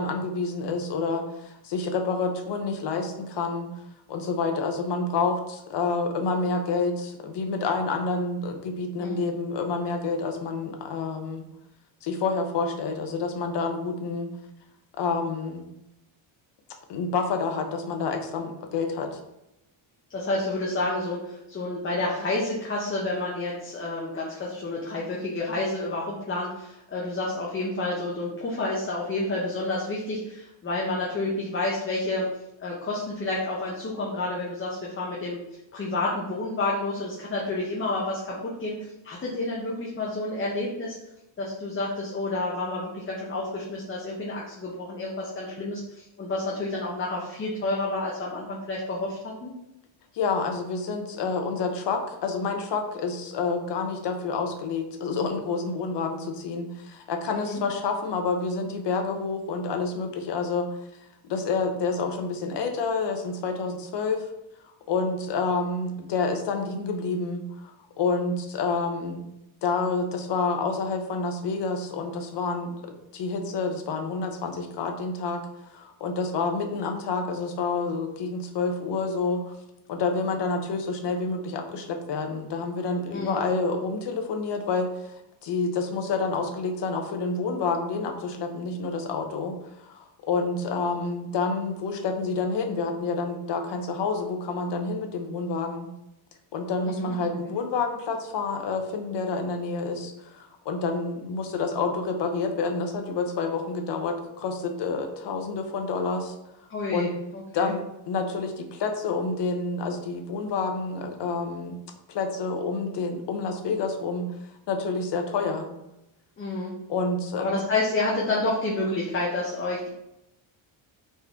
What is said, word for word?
angewiesen ist oder sich Reparaturen nicht leisten kann und so weiter. Also man braucht äh, immer mehr Geld, wie mit allen anderen Gebieten im Leben, immer mehr Geld, als man ähm, sich vorher vorstellt. Also dass man da einen guten ähm, einen Buffer da hat, dass man da extra Geld hat. Das heißt, du würdest sagen, so, so bei der Reisekasse, wenn man jetzt ähm, ganz klassisch so eine dreiwöchige Reise überhaupt plant, äh, du sagst auf jeden Fall, so, so ein Puffer ist da auf jeden Fall besonders wichtig, weil man natürlich nicht weiß, welche äh, Kosten vielleicht auf einen zukommen, gerade wenn du sagst, wir fahren mit dem privaten Wohnwagen los und es kann natürlich immer mal was kaputt gehen. Hattet ihr denn wirklich mal so ein Erlebnis, dass du sagtest, oh, da waren wir wirklich ganz schön aufgeschmissen, da ist irgendwie eine Achse gebrochen, irgendwas ganz Schlimmes und was natürlich dann auch nachher viel teurer war, als wir am Anfang vielleicht gehofft hatten? Ja, also wir sind, äh, unser Truck, also mein Truck ist äh, gar nicht dafür ausgelegt, so einen großen Wohnwagen zu ziehen. Er kann es zwar schaffen, aber wir sind die Berge hoch und alles mögliche. Also dass er, der ist auch schon ein bisschen älter, der ist in zweitausendzwölf und ähm, der ist dann liegen geblieben. Und ähm, da, das war außerhalb von Las Vegas und das waren die Hitze, das waren hundertzwanzig Grad den Tag und das war mitten am Tag, also es war so gegen zwölf Uhr so. Und da will man dann natürlich so schnell wie möglich abgeschleppt werden. Da haben wir dann überall rumtelefoniert, weil die, das muss ja dann ausgelegt sein, auch für den Wohnwagen, den abzuschleppen, nicht nur das Auto. Und ähm, dann, wo schleppen sie dann hin? Wir hatten ja dann da kein Zuhause, wo kann man dann hin mit dem Wohnwagen? Und dann muss man halt einen Wohnwagenplatz fahr, äh, finden, der da in der Nähe ist. Und dann musste das Auto repariert werden. Das hat über zwei Wochen gedauert, gekostet äh, Tausende von Dollars. Ui, und okay. Dann natürlich die Plätze um den, also die Wohnwagenplätze ähm, um den, um Las Vegas rum, natürlich sehr teuer. Mhm. Und, äh, Aber das heißt, ihr hattet dann doch die Möglichkeit, dass euch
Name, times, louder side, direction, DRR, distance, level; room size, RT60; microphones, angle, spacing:
voice 1, 0.0-3.7 4.1-11.5 12.0-14.3 15.0-15.6 16.9-19.2 50.1-60.8 61.3-64.3 64.9-69.2 69.6-72.7 73.1-75.4 75.7-79.5 79.9-84.9 85.4-95.9 96.5-106.3 106.9-107.1 107.5-111.8 112.1-114.3 114.7-115.7 116.9-117.6, left 4 dB, 60° left, 4 dB, 0.8 m, -28 dB
voice 2, 20.1-32.3 32.6-35.4 35.7-41.0 41.4-49.5 57.3-57.6 83.1-83.4 96.8-97.1 106.7-107.7 116.4-116.7 117.4-119.9, left 2 dB, 25° left, -4 dB, 0.6 m, -29 dB
4.2 x 3.6 x 3.4 m, 0.88 s
cardioid pair, 165°, 48 cm